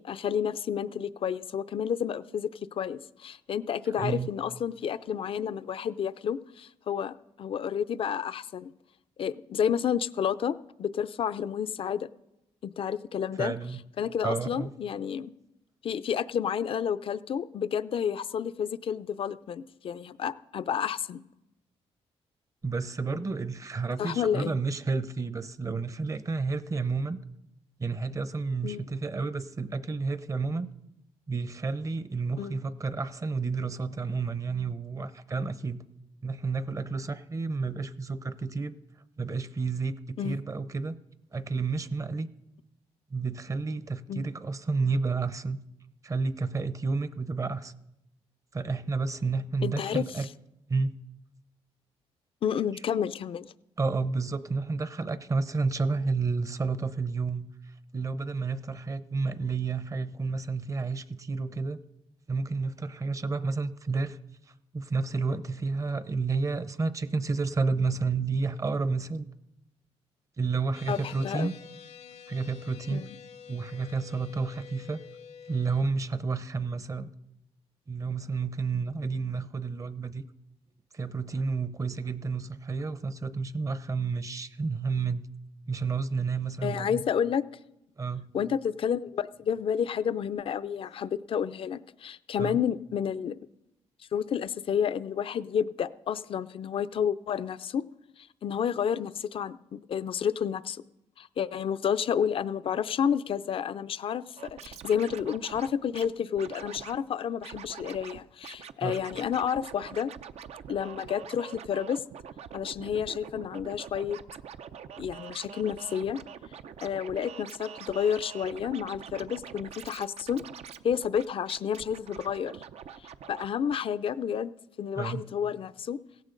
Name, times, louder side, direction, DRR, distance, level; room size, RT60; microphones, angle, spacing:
voice 1, 0.0-8.7 9.2-12.1 12.6-13.5 14.0-15.3 15.8-21.2 24.0-24.6 28.6-28.9 32.4-32.6 40.2-40.4 44.1-44.3 49.6-50.0 52.4-53.5 70.9-71.5 72.9-73.1 86.6-87.4 88.3-93.4 94.1-97.8 98.4-100.8 101.2-110.1 110.7-112.0 112.5-114.2 115.0-116.2 116.8-120.4 120.8-122.5 123.3-124.5 124.8-126.0, left 8 dB, 55° left, 15 dB, 0.5 m, -30 dB
voice 2, 4.0-4.4 13.4-13.8 14.2-14.7 22.6-27.2 27.8-30.7 31.3-35.8 36.2-38.7 39.2-40.0 40.2-41.0 41.3-42.3 43.1-45.6 46.0-47.7 48.5-50.3 50.7-50.9 53.8-57.5 57.9-61.8 62.3-64.2 64.7-69.3 70.4-71.5 72.3-73.0 73.5-75.0 75.5-77.1 77.9-80.2 80.9-85.3 85.7-87.0 88.0-88.3 92.4-92.6 108.8-108.9 125.0-125.3, right 4 dB, 30° right, 13 dB, 0.7 m, -30 dB
sound 1, 70.7-75.8, left 7 dB, 80° left, 1.1 m, -48 dB
Scratching (performance technique), 104.4-106.1 106.4-107.0 107.4-108.2 108.4-123.5 123.7-123.8, right 8 dB, 70° right, 0.6 m, -45 dB
16.5 x 14.5 x 3.9 m, 0.87 s
cardioid pair, 105°, 11 cm